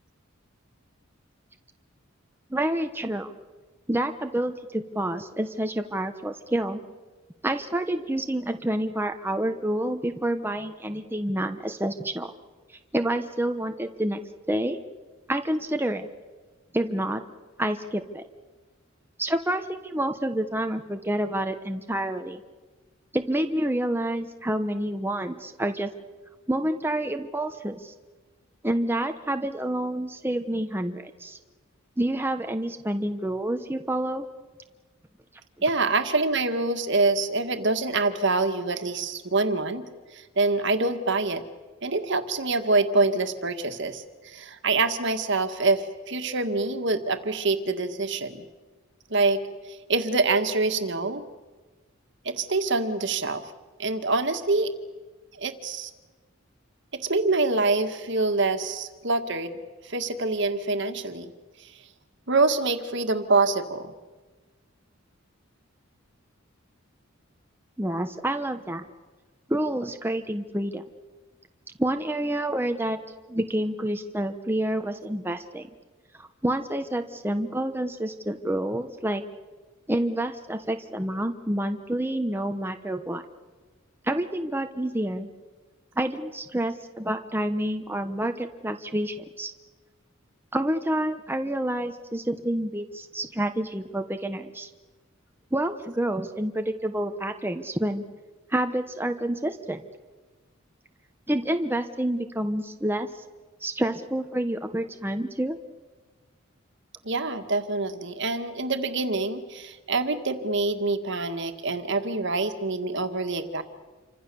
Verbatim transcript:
Very true. That ability to pause is such a powerful skill. I started using a twenty-four hour rule before buying anything non essential. If I still want it the next day, I consider it. If not, I skip it. Surprisingly, most of the time I forget about it entirely. It made me realize how many wants are just momentary impulses, and that habit alone saved me hundreds. Do you have any spending rules you follow? Yeah, actually, my rules is if it doesn't add value at least one month, then I don't buy it. And it helps me avoid pointless purchases. I ask myself if future me would appreciate the decision. Like, if the answer is no, it stays on the shelf. And honestly, it's it's made my life feel less cluttered physically and financially. Rules make freedom possible. Yes, I love that. Rules creating freedom. One area where that became crystal clear was investing. Once I set simple, consistent rules like invest a fixed amount monthly no matter what, everything got easier. I didn't stress about timing or market fluctuations. Over time, I realized discipline beats strategy for beginners. Wealth grows in predictable patterns when habits are consistent. Did investing becomes less stressful for you over time too? Yeah, definitely. And in the beginning, every tip made me panic and every rise made me overly excited.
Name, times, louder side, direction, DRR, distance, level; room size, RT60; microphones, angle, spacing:
voice 1, 2.5-3.3 3.9-6.8 7.4-12.3 12.9-14.2 14.5-14.8 15.3-16.1 16.7-17.2 17.6-18.2 19.2-22.4 23.1-25.9 26.5-27.9 28.6-31.4 32.0-34.3 67.8-68.9 69.5-70.8 71.8-73.0 73.3-75.7 76.2-79.2 79.9-83.2 84.0-85.3 86.0-89.5 90.5-94.7 95.5-98.0 98.5-99.8 101.3-103.1 103.6-105.6, right 1 dB, 10° right, 6 dB, 1.1 m, -28 dB
voice 2, 35.6-41.4 41.8-48.4 49.1-49.4 49.7-51.2 52.3-53.5 53.8-54.7 55.4-55.9 56.9-59.6 59.8-61.3 61.6-61.7 62.3-63.9 107.0-113.6, right 3 dB, 60° right, 9 dB, 1.9 m, -25 dB
28.5 x 25.5 x 7.1 m, 1.3 s
head